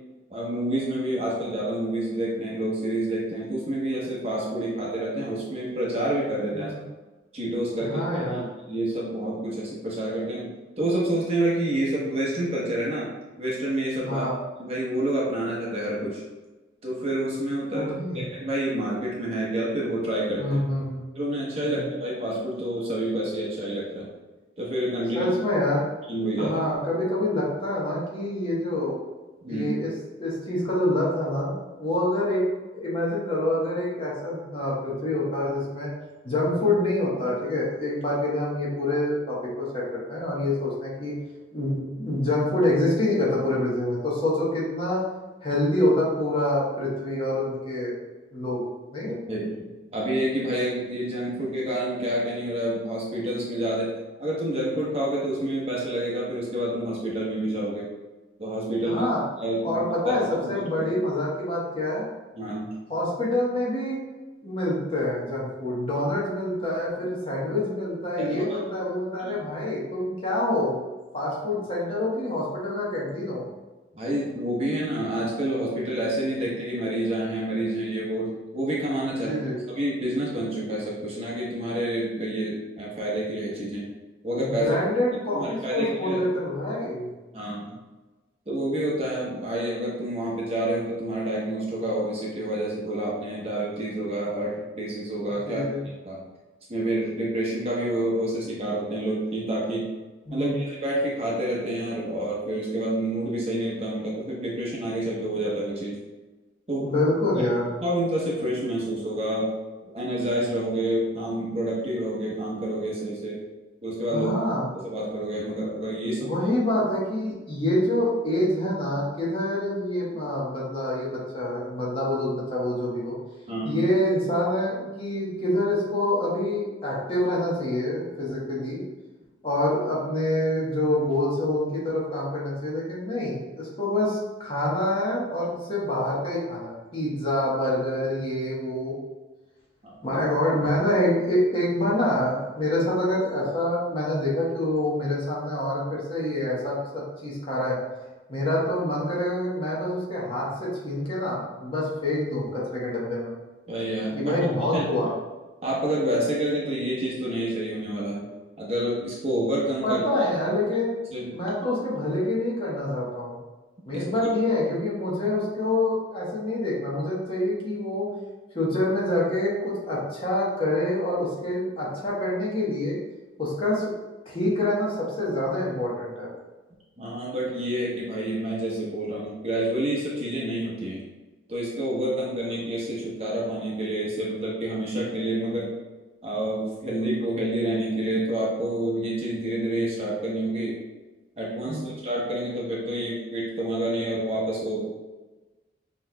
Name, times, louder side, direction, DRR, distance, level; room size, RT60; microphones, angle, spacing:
voice 1, 0.3-6.7 7.3-13.1 13.4-14.3 14.6-16.2 16.8-20.6 21.1-24.1 24.6-25.3 26.1-26.6 29.4-29.7 49.0-53.9 54.2-57.9 58.4-59.1 59.4-60.9 62.3-62.7 68.2-68.6 69.2-69.3 73.9-79.3 79.7-83.9 84.2-84.8 85.3-86.2 87.3-87.8 88.5-95.7 96.0-96.2 96.7-99.9 100.3-106.0 106.7-106.9 107.8-109.5 109.9-113.4 113.8-114.3 114.7-116.3 123.5-123.8 137.3-137.4 139.8-140.2 153.7-154.3 154.7-154.8 155.6-158.2 158.6-160.2 161.1-161.3 163.9-164.3 177.0-181.1 181.5-185.7 186.2-190.8 191.4-195.0, right 1 dB, 35° right, -4 dB, 0.9 m, -28 dB
voice 2, 7.8-8.4 14.0-14.3 17.7-18.2 20.4-21.0 21.7-21.9 25.1-25.9 26.4-29.0 29.4-29.9 30.2-32.4 32.7-35.9 36.2-39.8 40.1-41.1 41.5-45.0 45.4-48.0 48.3-48.6 48.9-49.1 58.8-59.2 59.6-60.2 60.5-62.0 62.9-64.0 64.4-70.8 71.1-73.5 79.2-79.6 84.4-87.1 95.4-95.8 100.3-100.6 106.8-107.6 114.1-114.7 116.2-123.1 123.6-128.8 129.4-139.0 140.0-147.8 148.3-153.3 154.2-155.1 159.8-161.0 161.3-163.4 163.8-168.1 168.5-173.0 173.4-173.8 174.2-176.3 191.6-191.8, left 1 dB, 30° left, -6 dB, 1.1 m, -26 dB
6.3 x 3.1 x 2.2 m, 1.2 s
head